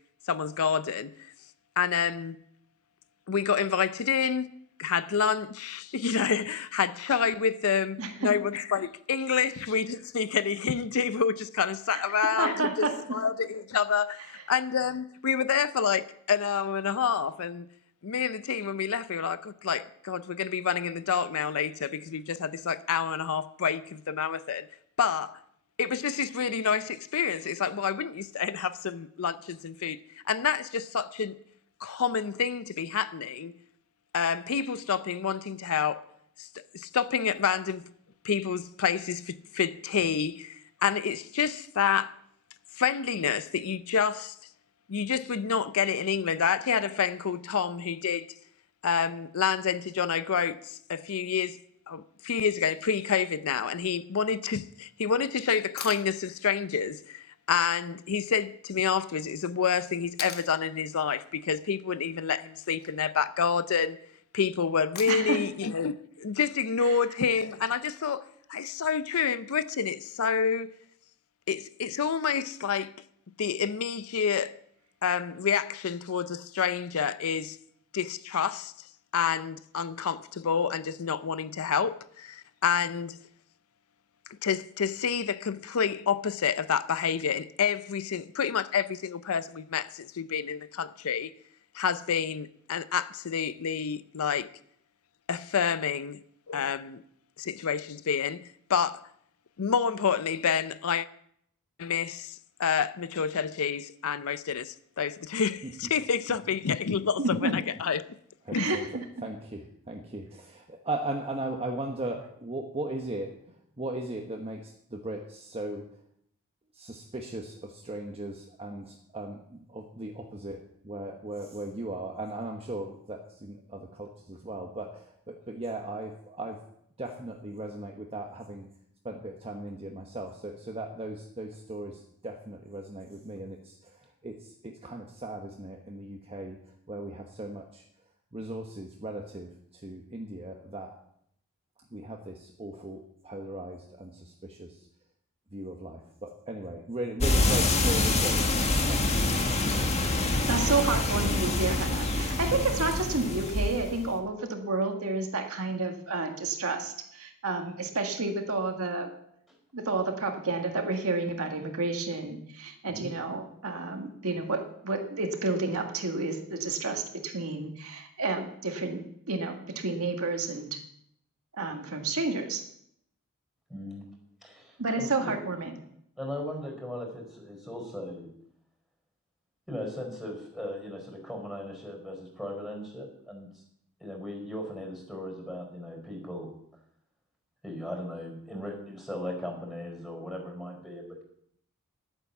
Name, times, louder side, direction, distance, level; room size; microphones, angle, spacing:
voice 1, 0.3-1.1 1.8-2.4 3.3-4.5 4.8-17.7 18.0-24.7 25.0-25.4 25.8-30.0 30.3-31.4 31.8-33.6 34.1-36.1 36.4-37.9 38.2-42.1 42.8-44.3 44.9-48.3 48.8-51.6 51.9-64.0 64.3-68.2 68.5-70.7 71.5-72.9 73.4-74.6 75.0-77.6 77.9-78.7 79.1-83.2 84.4-91.3 91.7-94.5 95.3-96.2 96.5-97.0 97.4-99.0 99.6-101.1 101.8-108.2 108.5-108.8, left 7 dB, 80° left, 0.5 m, -28 dB
voice 2, 12.4-13.0 65.1-65.4 66.9-67.0 107.2-107.5 108.6-109.0 150.5-159.2 159.7-170.8 171.6-172.6 174.8-175.7, right 3 dB, 85° right, 1.9 m, -30 dB
sound 1, 55.8-56.1 58.3-58.4 60.2-60.5 62.5-62.9 64.9-65.4 67.5-67.6, left 7 dB, 45° left, 1.3 m, -39 dB
voice 3, 108.4-108.9 109.2-113.4 113.8-115.9 116.7-126.6 127.0-128.7 129.0-136.6 136.9-137.8 138.3-140.9 141.9-144.9 145.5-149.3, right 2 dB, 30° right, 1.2 m, -38 dB
sound 2, 147.2-154.1, left 2 dB, 30° left, 1.5 m, -26 dB
voice 4, 173.7-174.1 174.4-175.3 176.2-178.3 179.7-183.6 184.0-186.5 187.6-191.2, left 1 dB, ahead, 4.8 m, -38 dB
11.5 x 9.1 x 7.1 m
head